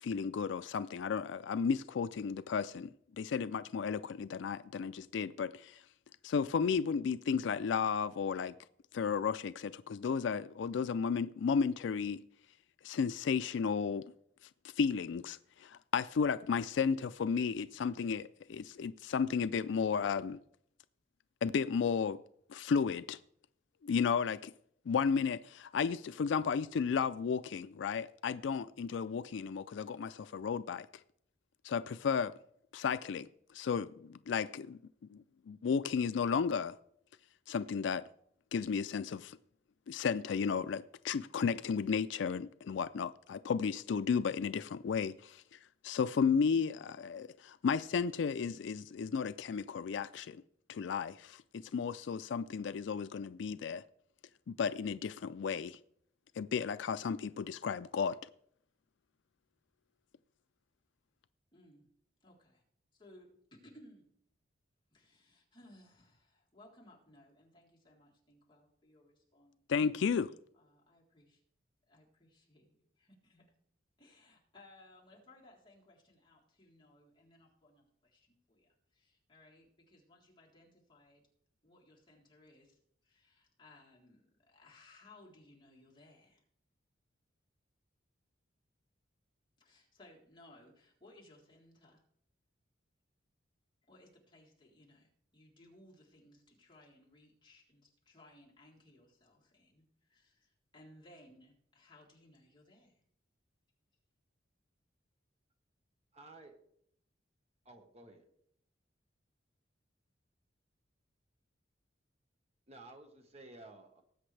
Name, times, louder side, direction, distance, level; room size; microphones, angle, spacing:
voice 1, 0.0-5.8 6.2-8.5 8.9-12.2 12.8-14.0 14.6-20.4 21.4-22.2 22.5-23.2 23.8-24.5 24.9-30.9 31.6-32.3 32.7-33.3 33.5-34.8 35.1-36.8 37.5-38.0 38.5-39.4 39.9-50.4 50.7-53.8 54.5-55.8 56.4-58.2 69.7-70.3, left 6 dB, 70° left, 0.4 m, -33 dB
voice 2, 61.5-61.9 62.2-62.6 62.9-64.1 64.9-69.6 70.6-71.4 71.9-73.4 74.0-81.2 81.6-86.4 89.6-92.0 93.8-103.0, left 1 dB, 25° left, 3.4 m, -61 dB
voice 3, 106.1-106.6 107.6-108.2 112.7-114.0, right 2 dB, 35° right, 1.3 m, -54 dB
19.0 x 8.5 x 3.3 m
head